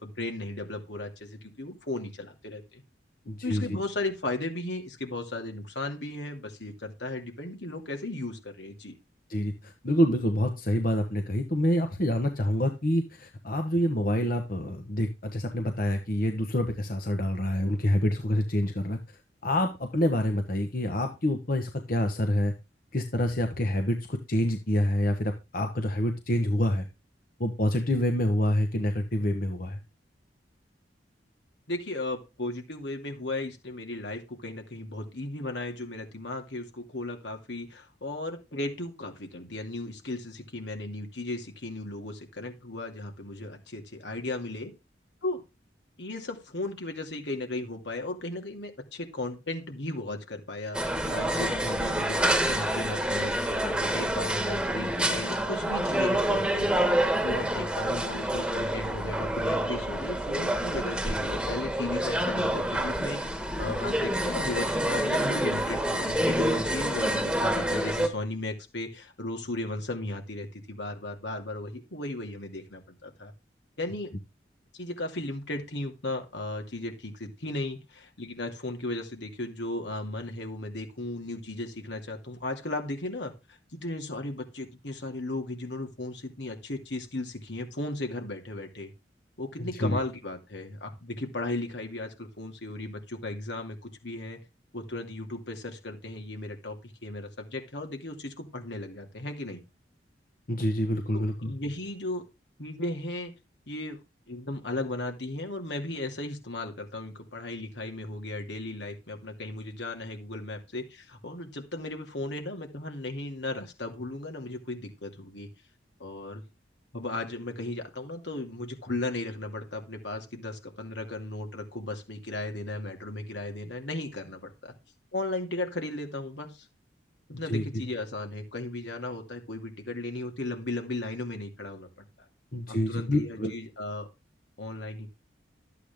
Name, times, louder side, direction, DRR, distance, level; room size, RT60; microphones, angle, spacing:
voice 1, 0.0-2.8 3.4-9.0 31.7-44.7 45.2-45.4 46.0-50.8 51.1-56.7 57.2-63.3 63.6-73.3 73.8-74.1 74.7-88.9 89.4-94.4 94.7-99.6 101.1-102.2 102.6-103.3 103.7-104.0 104.3-115.5 116.0-116.4 116.9-124.7 125.1-126.7 127.3-132.1 132.7-134.1 134.6-135.1, left 2 dB, 80° left, 4 dB, 2.4 m, -36 dB
voice 2, 3.3-3.6 9.3-19.0 19.4-22.5 22.9-26.9 27.4-29.8 89.6-90.0 100.5-101.5 127.5-127.7 132.5-133.5, left 1 dB, 50° left, 5 dB, 1.1 m, -27 dB
sound 1, 50.7-68.1, right 1 dB, 5° right, 1.5 m, -27 dB
12.0 x 8.3 x 3.6 m, 0.27 s
head